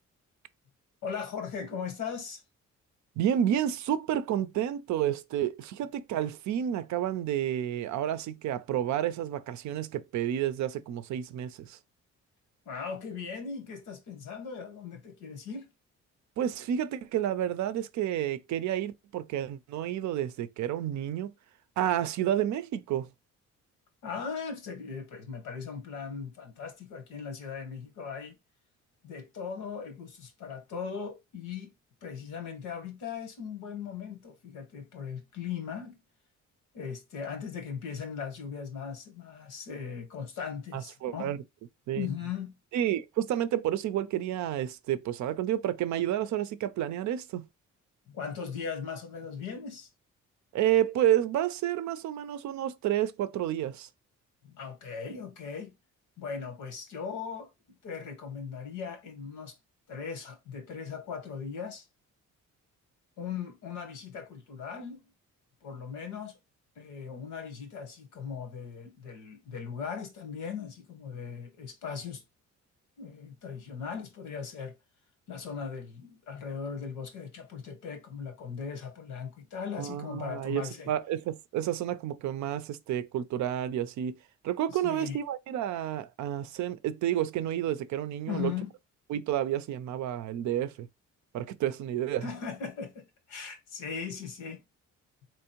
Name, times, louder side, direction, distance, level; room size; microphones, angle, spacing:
voice 1, 1.0-2.4 12.6-15.7 24.0-28.4 29.0-31.7 32.0-36.0 36.7-41.3 41.9-42.5 48.1-49.9 54.4-55.7 56.2-57.5 57.8-59.6 59.9-61.9 63.2-65.1 65.6-66.4 66.8-72.2 73.0-74.7 75.3-80.9 84.7-85.2 88.3-88.7 92.2-94.6, left 6 dB, 85° left, 1.1 m, -38 dB
voice 2, 3.2-11.8 16.4-21.3 21.8-23.1 40.7-41.4 41.9-42.1 42.7-47.4 50.5-53.9 79.8-84.1 84.4-88.5 89.1-90.9 91.3-92.2, right 11 dB, 70° right, 0.5 m, -30 dB
3.5 x 3.1 x 2.9 m
cardioid pair, 90°, 30 cm